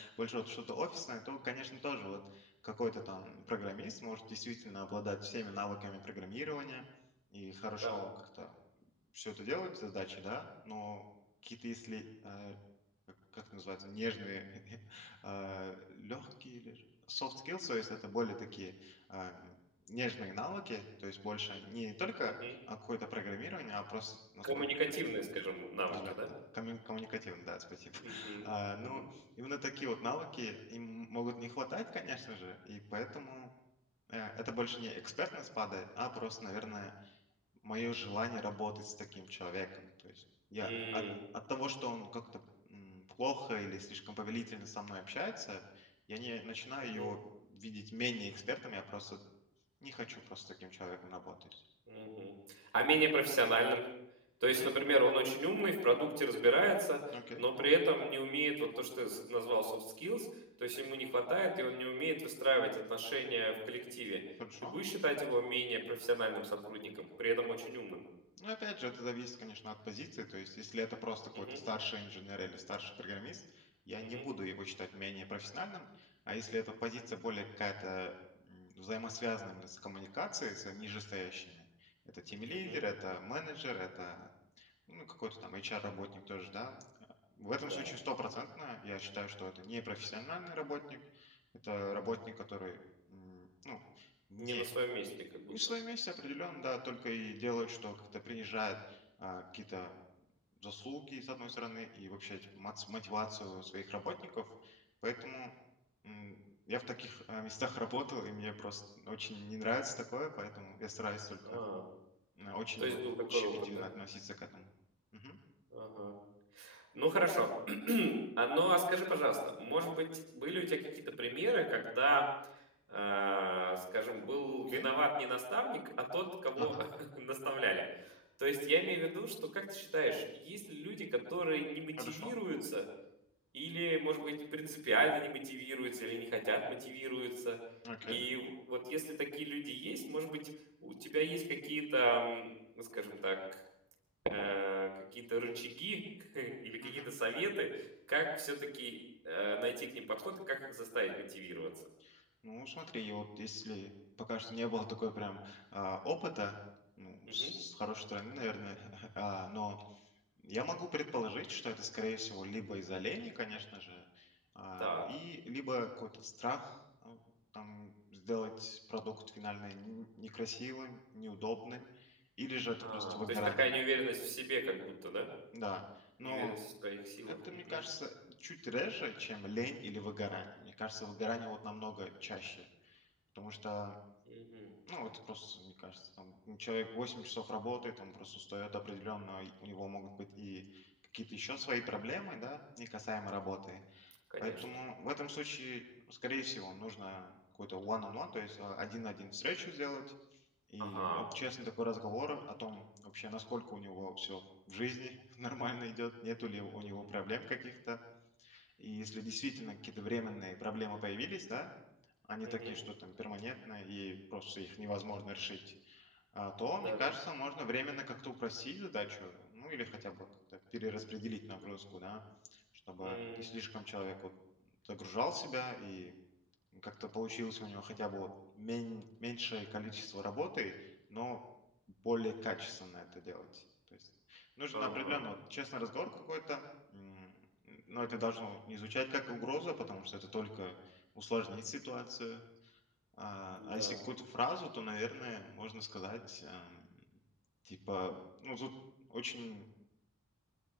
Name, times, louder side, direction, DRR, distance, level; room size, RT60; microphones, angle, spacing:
voice 1, 0.0-6.8 7.3-8.1 8.4-8.5 9.1-11.0 11.4-12.5 13.3-16.8 17.1-19.5 19.9-24.6 25.9-26.3 26.5-33.5 34.1-37.2 37.6-40.2 40.5-41.0 41.3-42.2 42.7-47.2 47.5-49.2 49.8-51.6 54.6-54.7 57.1-57.4 64.4-64.8 68.4-78.1 78.5-81.9 82.2-84.3 84.6-86.8 87.4-91.4 91.6-92.8 93.1-94.7 95.5-99.9 100.6-105.5 106.0-106.4 106.7-111.6 112.4-113.0 113.3-114.7 115.1-115.4 124.7-124.9 126.6-126.8 132.0-132.4 137.8-138.3 146.8-147.1 152.0-153.9 154.3-156.6 157.0-160.1 160.4-167.2 167.5-173.7 175.5-176.6 177.3-178.1 178.4-183.0 183.3-183.9 184.9-190.1 190.4-194.1 194.4-195.8 196.1-197.3 197.6-200.0 200.7-204.4 204.7-208.0 208.4-211.7 212.3-220.2 220.7-222.2 222.5-222.6 222.9-224.1 224.8-226.1 226.7-228.3 228.5-231.4 232.0-233.6 234.0-236.6 236.9-237.3 237.7-242.8 243.2-246.9 247.6-248.7 249.1-249.6, left 2 dB, 30° left, 3 dB, 2.3 m, -43 dB
voice 2, 24.4-26.3 28.0-28.4 40.6-41.2 46.8-47.1 51.9-52.3 52.7-53.8 54.4-59.7 60.0-60.3 60.6-64.2 64.6-68.0 71.5-71.6 74.0-74.2 82.5-82.8 87.7-87.8 94.4-95.1 95.3-95.5 111.5-111.8 112.8-113.8 115.7-116.1 116.6-120.1 120.3-122.3 122.9-126.7 127.2-132.9 133.5-137.6 138.0-140.4 140.8-143.4 144.2-146.0 146.3-149.0 149.2-151.7 157.3-157.5 164.8-165.0 172.8-173.1 173.6-175.3 176.2-176.6 176.8-177.8 184.3-184.7 194.3-194.6 200.8-201.3 212.4-212.7 216.8-217.0 223.0-223.4 234.7-235.2 243.6-243.9, right 2 dB, 65° right, 2 dB, 5.2 m, -35 dB
25.5 x 23.5 x 4.8 m, 0.76 s
head